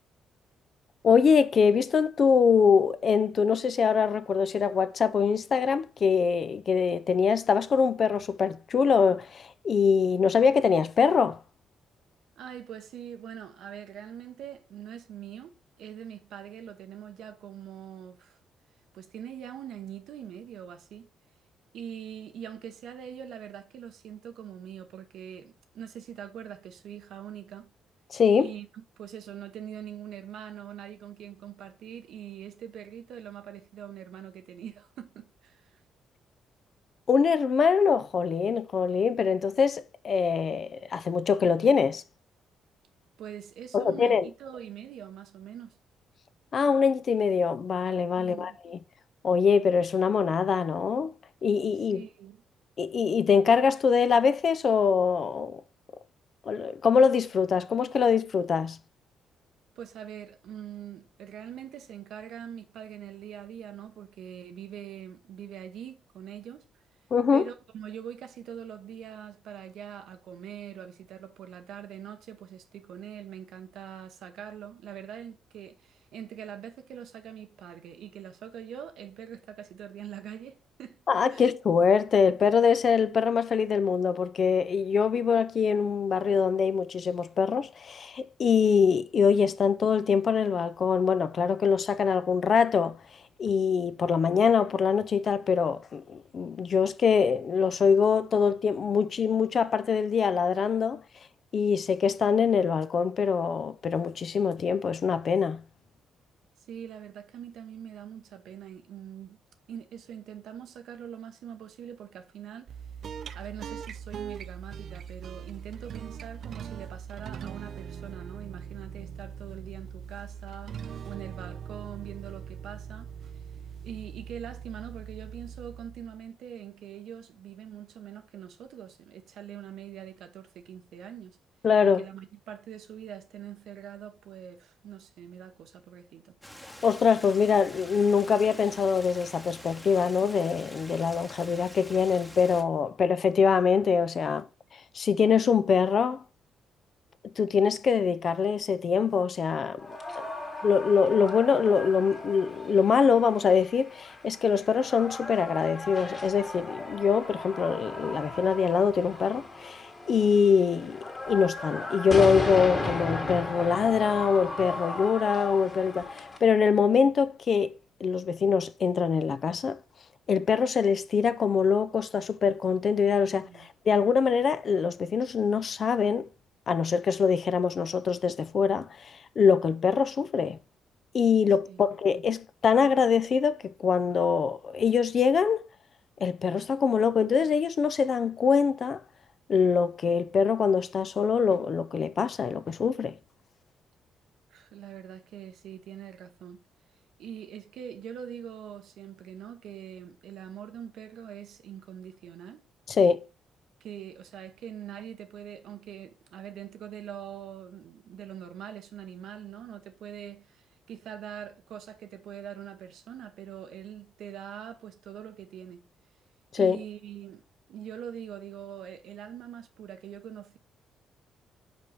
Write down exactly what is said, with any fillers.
Oye, que he visto en tu, en tu, no sé si ahora recuerdo si era WhatsApp o Instagram, que, que tenías, estabas con un perro súper chulo y no sabía que tenías perro. Ay, pues sí, bueno, a ver, realmente no es mío, es de mis padres, lo tenemos ya como, pues tiene ya un añito y medio o así. Y, y aunque sea de ellos, la verdad es que lo siento como mío, porque no sé si te acuerdas que soy hija única Sí. y pues eso, no he tenido ningún hermano, nadie con quien compartir y este perrito es lo más parecido a un hermano que he tenido. Un hermano, jolín, jolín, pero entonces eh, hace mucho que lo tienes. Pues ¿O eso, lo un tienes? añito y medio más o menos. Ah, un añito y medio. Vale, vale, Ujú. vale. Oye, pero es una monada, ¿no? ¿Y, Sí. y, y, y- y te encargas tú de él a veces o o lo- cómo lo disfrutas? ¿Cómo es que lo disfrutas? Pues a ver, mm, realmente se encargan mis padres en el día a día, ¿no? Porque vive, vive allí con ellos. Ujú. Pero como yo voy casi todos los días para allá a comer o a visitarlos por la tarde, noche, pues estoy con él, me encanta sacarlo. La verdad es que entre las veces que lo saca mis padres y que lo saco yo, el perro está casi todo el día en la calle. Ah, qué suerte. El perro debe ser el perro más feliz del mundo, porque yo vivo aquí en un barrio donde hay muchísimos perros y, y oye, están todo el tiempo en el balcón. Bueno, claro que los sacan algún rato y por la mañana o por la noche y tal, pero mm, yo es que los oigo todo el tiempo, muchi- mucha parte del día ladrando y sé que están en el balcón, pero, pero muchísimo tiempo. Es una pena. Sí, la verdad es que a mí también me da mucha pena. Y, mm, y eso, intentamos sacarlo lo máximo posible porque al final, a ver, no sé si soy muy dramática, pero intento pensar como si le pasara a una persona, ¿no? Imagínate estar todo el día en tu casa o en el balcón viendo lo que pasa. Y, y qué lástima, ¿no? Porque yo pienso continuamente en que ellos viven mucho menos que nosotros, echarle una media de catorce quince años. Y que Claro. la mayor parte de su vida estén encerrados, pues no sé, me da cosa, pobrecito. Ostras, pues mira, nunca había pensado desde esa perspectiva, ¿no? De, de la longevidad que tienen, pero, pero efectivamente, o sea, si tienes un perro, tú tienes que dedicarle ese tiempo, o sea, lo, lo- lo bueno, lo, lo- lo malo, vamos a decir, es que los perros son súper agradecidos. Es decir, yo, por ejemplo, la vecina de al lado tiene un perro y, y no están. Y yo lo oigo como el perro ladra o el perro llora o el perro y tal. Pero en el momento que los vecinos entran en la casa, el perro se les tira como loco, está súper contento y tal. O sea, de alguna manera los vecinos no saben, a no ser que se lo dijéramos nosotros desde fuera, lo que el perro sufre. Y lo, Sí. porque es tan agradecido que cuando ellos llegan, el perro está como loco. Entonces ellos no se dan cuenta lo que el perro cuando está solo, lo, lo que le pasa y lo que sufre. La verdad es que sí, tienes razón. Y es que yo lo digo siempre, ¿no? Que el amor de un perro es incondicional. Sí, Que, o sea, es que nadie te puede, aunque, a ver, dentro de lo, de lo normal, es un animal, ¿no? No te puede quizás dar cosas que te puede dar una persona, pero él te da pues todo lo que tiene. sí. Y yo lo digo, digo, e- el alma más pura que yo conocí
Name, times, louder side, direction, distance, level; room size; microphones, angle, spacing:
voice 1, 1.0-11.4 28.1-28.5 37.1-42.0 43.7-44.3 46.5-48.8 49.2-51.1 51.4-52.0 52.8-55.6 56.5-58.8 67.1-67.4 81.1-93.0 93.4-101.0 101.5-105.6 131.6-132.0 136.8-144.4 144.9-146.2 147.4-150.3 150.6-167.7 168.0-169.8 170.3-176.3 176.7-180.6 181.1-185.6 186.2-189.0 189.5-193.1 202.9-203.2 216.5-216.8, left 6 dB, 50° left, 0.5 m, -24 dB
voice 2, 12.4-18.4 18.9-21.1 21.7-27.7 28.4-35.8 43.2-45.8 48.1-48.6 51.9-52.4 59.8-66.6 67.3-81.0 81.3-81.5 106.7-109.4 109.7-112.7 113.3-123.4 123.8-131.4 131.8-136.3 173.3-173.7 181.7-181.9 194.5-196.6 197.2-202.6 203.8-215.9 216.6-217.4 217.7-220.6, right 9 dB, 75° right, 0.9 m, -43 dB
sound 1, 112.7-126.2, right 7 dB, 60° right, 0.4 m, -41 dB
Stream, 136.4-142.6, equal, 5° left, 1.0 m, -46 dB
sound 2, 149.8-166.4, left 2 dB, 30° left, 1.9 m, -36 dB
5.2 x 4.6 x 5.3 m
cardioid pair, 90°, 0 cm